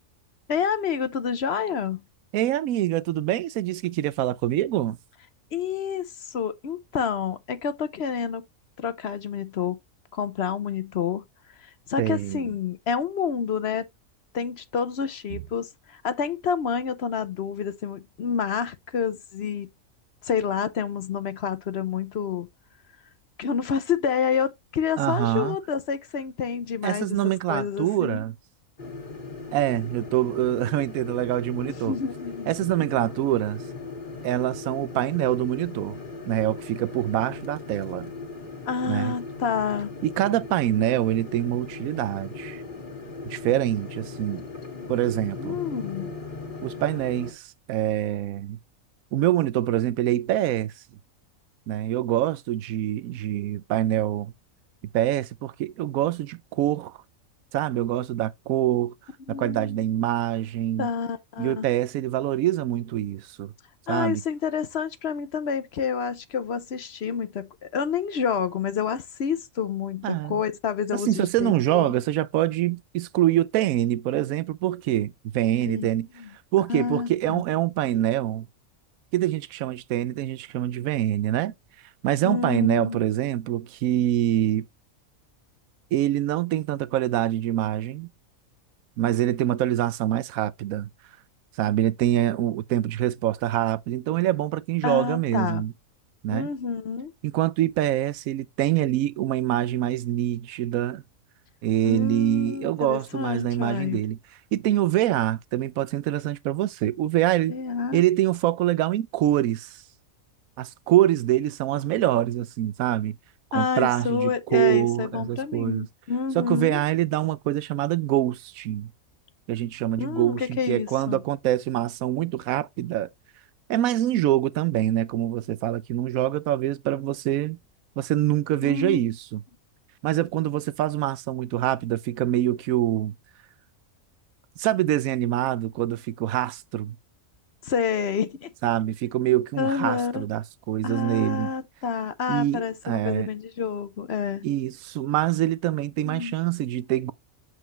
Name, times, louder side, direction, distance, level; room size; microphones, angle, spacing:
voice 1, 0.5-2.0 5.5-8.4 8.8-9.8 10.1-11.2 11.6-13.9 14.3-19.7 20.2-22.5 23.4-28.2 31.6-32.5 38.7-39.9 45.4-46.1 59.3-59.9 60.8-61.6 63.9-71.9 75.7-75.9 76.2-76.3 76.7-77.4 82.2-83.0 94.8-95.6 96.3-97.1 101.8-104.0 107.5-108.0 113.5-116.8 120.0-121.2 128.6-129.0 137.6-138.5 139.6-140.3 140.8-144.5 146.0-146.4, left 7 dB, 55° left, 0.9 m, -28 dB
voice 2, 2.3-5.0 12.0-12.4 25.0-25.6 26.8-28.3 29.5-31.9 32.5-33.6 34.2-36.0 36.3-38.1 38.9-39.2 40.0-42.6 43.2-44.4 44.9-45.6 46.6-48.6 49.1-50.7 51.7-54.3 54.9-56.9 57.5-58.9 59.3-60.9 61.4-63.5 63.9-64.2 70.0-70.4 70.9-76.1 76.5-78.5 79.1-81.5 82.0-84.7 85.9-88.1 89.0-90.9 91.6-95.7 96.2-96.5 97.2-101.0 101.6-104.2 104.5-107.5 107.9-109.8 110.6-113.2 113.5-115.9 116.3-118.9 119.5-123.1 123.7-127.6 128.0-129.4 130.0-133.1 134.6-137.0 138.6-141.5 142.3-143.3 144.4-147.1, right 13 dB, 80° right, 1.0 m, -25 dB
sound 1, 28.8-47.3, left 3 dB, 35° left, 1.8 m, -38 dB
8.1 x 4.7 x 3.0 m
omnidirectional pair, 1.5 m